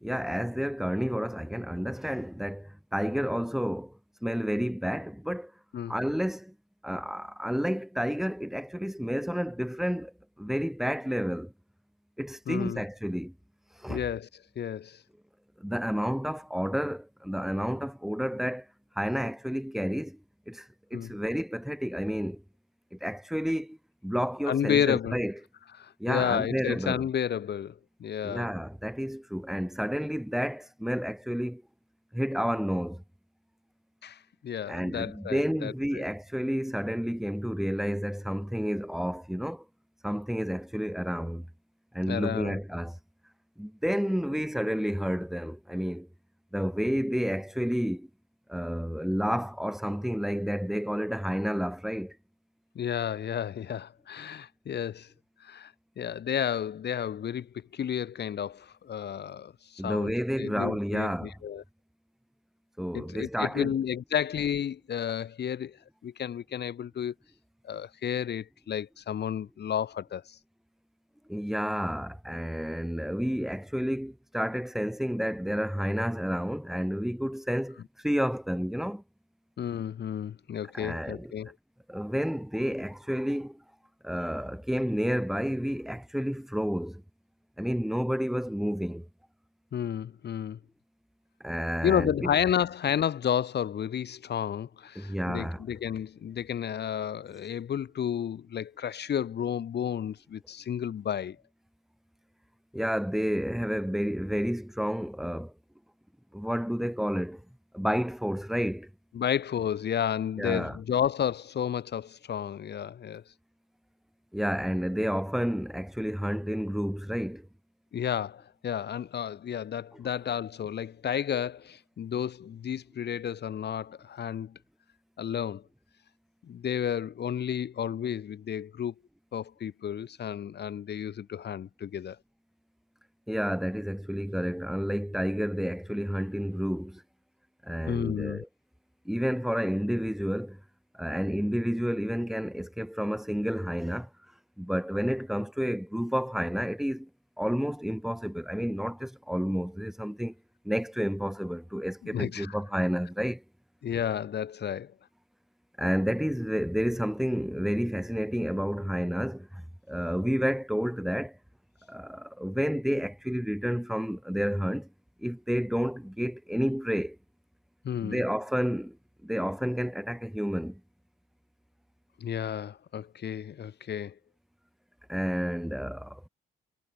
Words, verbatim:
Yeah, as they're carnivorous, I can understand that tiger also smell very bad, but Hmm. unless uh, unlike tiger, it actually smells on a different, very bad level. It stings Hmm. actually. Yes, yes. The amount of odor, the amount of odor that hyena actually carries, it's it's Hmm. very pathetic. I mean, it actually block your senses, Unbearable. right? Yeah, Yeah, it's it's unbearable. unbearable. Yeah. Yeah, that is true. And suddenly that smell actually hit our nose. Yeah, that's And right. then That's we right. actually suddenly came to realize that something is off, you know, something is actually around and looking Around. at us. Then we suddenly heard them. I mean, the way they actually uh, laugh or something like that, they call it a hyena laugh, right? Yeah, yeah, yeah. Yes. Yeah, they have they have very peculiar kind of uh, The sounds way they they do growl, create. yeah. Yeah. So It they it it will started, exactly uh, hear. We can we can able to uh, hear it like someone laugh at us. yeah, and we actually started sensing that there are hyenas around, and we could sense three of them, you know. Mm-hmm. Okay, And okay. when they actually uh, came nearby, we actually froze. I mean, nobody was moving, Mm-hmm. You know and that it, hyenas hyenas jaws are very strong. They yeah, they can they can uh, able to like crush your bro- bones with single bite. yeah, they have a very very strong. Uh, what do they call it? Bite force, right? Bite force, yeah, and their Yeah, jaws are so much of strong. Yeah, yes. yeah, and they often actually hunt in groups, right? Yeah, yeah, and uh, yeah, that that also like tiger, those these predators are not hunt alone. They were only always with their group of peoples, and and they used to hunt together. Yeah, that is actually correct. Unlike tiger, they actually hunt in groups, and uh, Hmm. even for an individual, uh, an individual even can escape from a single hyena. But when it comes to a group of hyena, it is almost impossible. I mean, not just almost. This is something next to impossible to escape a Next. group of hyenas, right? Yeah, that's right. And that is ve- there is something very fascinating about hyenas. Uh, we were told that uh, when they actually return from their hunts, if they don't get any prey, they Hmm. often they often can attack a human. Yeah. Okay. Okay. And uh,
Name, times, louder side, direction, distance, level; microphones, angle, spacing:
voice 1, 0.0-5.5 5.9-6.5 6.8-11.5 12.2-13.3 13.8-14.0 15.6-18.7 19.0-20.2 20.5-22.4 22.9-23.8 24.0-25.4 26.0-27.0 28.2-31.6 32.1-33.0 34.7-39.6 40.0-41.5 41.9-43.0 43.6-46.1 46.5-48.1 48.5-52.2 59.8-61.3 62.8-63.8 71.3-79.0 80.7-81.3 81.9-83.6 84.0-87.0 87.6-89.1 91.4-92.4 95.0-95.6 102.7-105.5 106.3-107.4 107.7-108.9 110.4-110.8 114.3-117.5 133.3-137.0 137.6-138.5 139.0-140.6 140.9-144.1 144.6-147.1 147.4-150.3 150.6-153.4 155.8-161.4 161.9-164.9 165.2-167.2 168.0-169.0 169.2-170.8 175.1-176.3, equal, ahead, 4.2 m, -30 dB
voice 2, 12.5-12.8 13.9-14.3 14.6-15.0 20.9-21.1 24.5-25.2 25.8-27.7 28.0-28.5 34.0-36.0 42.1-42.6 52.7-55.1 55.4-60.1 60.4-61.6 62.9-65.8 66.0-67.1 67.6-70.4 79.6-81.5 89.7-90.6 91.8-101.4 109.1-113.2 117.9-124.5 125.2-125.6 126.5-128.9 129.3-132.2 137.9-138.4 152.1-152.6 153.8-154.9 167.8-168.2 172.2-174.1, left 9 dB, 55° left, 2.7 m, -31 dB
cardioid pair, 90°, 20 cm